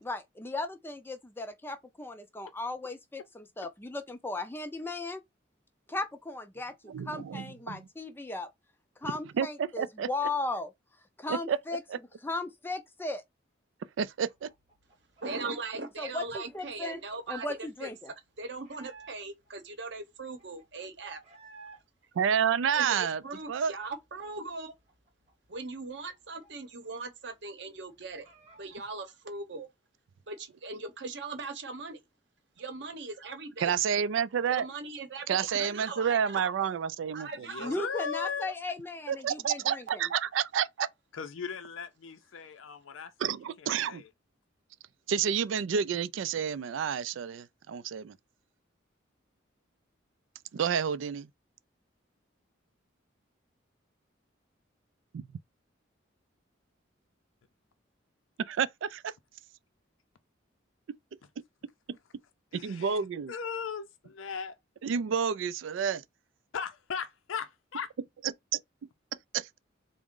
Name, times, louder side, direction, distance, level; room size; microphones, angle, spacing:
voice 1, 0.0-5.2 5.9-8.5 9.0-10.7 11.2-11.8 12.2-13.2 16.0-17.0 17.3-18.1 37.6-40.1, left 2 dB, 10° left, 0.4 m, -36 dB
voice 2, 6.9-7.8 9.0-10.1 11.3-11.6 11.9-12.0 14.0-14.5 22.2-23.2 23.5-23.7 33.6-34.7 35.3-37.5 39.1-40.9 43.2-44.0 45.1-48.2 50.5-51.3 55.1-55.3 58.4-59.1 62.5-63.3 64.8-66.0 68.5-68.6 69.3-69.6, right 7 dB, 75° right, 0.3 m, -30 dB
Chicken clucking, 14.1-15.7 16.0-19.5 19.9-20.0 20.2-21.8 22.1-23.9 24.2-24.3 24.6-27.1 27.3-27.4 27.8-28.9, right 3 dB, 35° right, 1.0 m, -56 dB
voice 3, 15.2-17.9 18.4-21.2 22.7-24.8 25.5-28.3 28.6-29.7 30.3-32.0 32.6-33.7 34.5-36.5 37.1-37.7, right 3 dB, 60° right, 0.8 m, -40 dB
voice 4, 37.4-38.5 41.1-44.1 62.5-63.0 63.3-64.6 66.5-67.9, left 6 dB, 90° left, 0.5 m, -38 dB
3.5 x 2.1 x 3.7 m
head